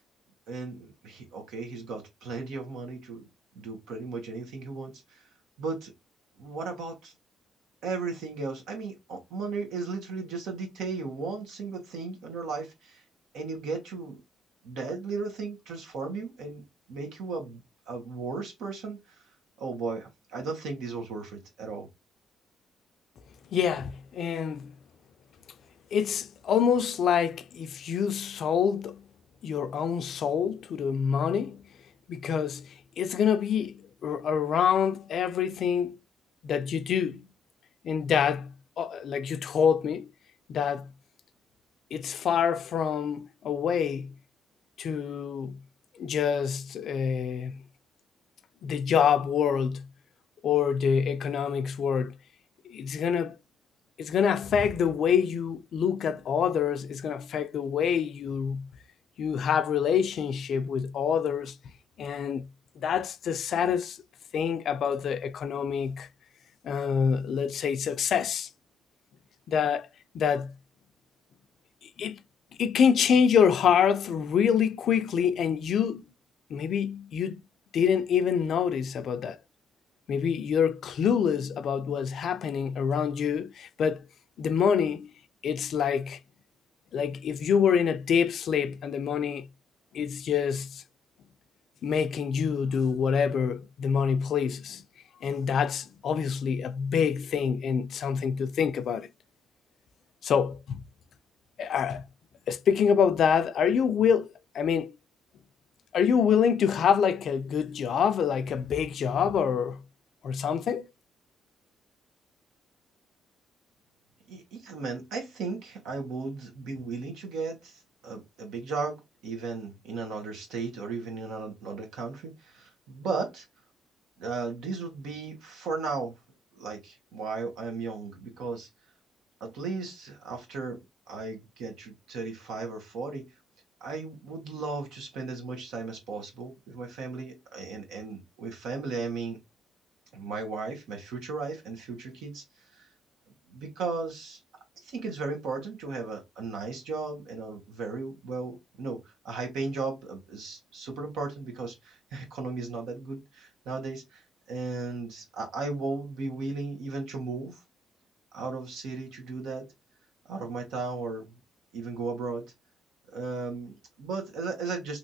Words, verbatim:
and he, okay, he's got plenty of money to do pretty much anything he wants. But what about everything else? I mean, o- money is literally just a detail, one single thing in your life, and you get to that little thing transform you and make you a a worse person. Oh boy, I don't think this was worth it at all. Yeah, and it's almost like if you sold your own soul to the money, because it's gonna be ar- around everything that you do. And that, uh, like you told me, that it's far from a way to just uh, the job world or the economics world. It's gonna it's gonna affect the way you look at others. It's gonna affect the way you you have relationship with others. And that's the saddest thing about the economic, uh, let's say, success, that that it it can change your heart really quickly, and you maybe you didn't even notice about that. Maybe you're clueless about what's happening around you, but the money, it's like like if you were in a deep sleep and the money is just making you do whatever the money pleases. And that's obviously a big thing and something to think about it. So, uh, speaking about that, are you will I mean, are you willing to have like a good job, like a big job, or or something? Y- Yeah, man, I think I would be willing to get a, a big job, even in another state or even in ano- another country. But uh, this would be for now, like while I'm young, because at least after I get to thirty-five or forty, I would love to spend as much time as possible with my family. And, and with family, I mean my wife, my future wife, and future kids, because I think it's very important to have a, a nice job and a very well, no, a high paying job uh, is super important because economy is not that good nowadays. And I, I will be willing even to move out of city to do that, out of my town, or even go abroad. Um, but as I, as I just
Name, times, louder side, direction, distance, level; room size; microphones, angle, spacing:
voice 1, 0.5-3.3 3.5-5.2 5.6-5.9 6.4-7.1 7.8-13.0 13.3-14.2 14.6-16.6 16.9-19.0 19.6-21.9 114.3-123.5 124.2-126.1 126.5-128.7 129.4-133.3 133.8-139.4 140.1-142.4 142.7-142.9 143.5-144.4 144.8-149.0 149.2-154.2 154.5-157.6 158.3-159.7 160.2-161.4 161.7-162.5 163.1-165.0, right 4 dB, 85° right, 1.4 m, -36 dB
voice 2, 23.5-24.7 25.9-29.0 29.4-31.6 32.1-36.0 36.4-37.3 37.8-40.1 40.5-40.9 41.9-44.1 44.8-45.6 46.0-47.6 48.6-49.9 50.4-52.1 52.6-53.4 54.0-58.7 59.2-61.6 62.0-62.5 62.8-64.0 64.3-66.1 66.6-68.5 69.5-69.9 70.1-70.5 72.0-72.2 72.6-76.0 76.5-77.4 77.7-79.4 80.1-84.0 84.4-85.1 85.4-86.2 86.9-89.5 89.9-90.8 91.8-94.8 95.2-99.1 100.2-100.8 101.6-102.0 102.5-104.9 105.9-109.8 110.2-110.9, left 7 dB, 65° left, 0.4 m, -26 dB
3.2 x 2.8 x 2.7 m
cardioid pair, 90°, 0 cm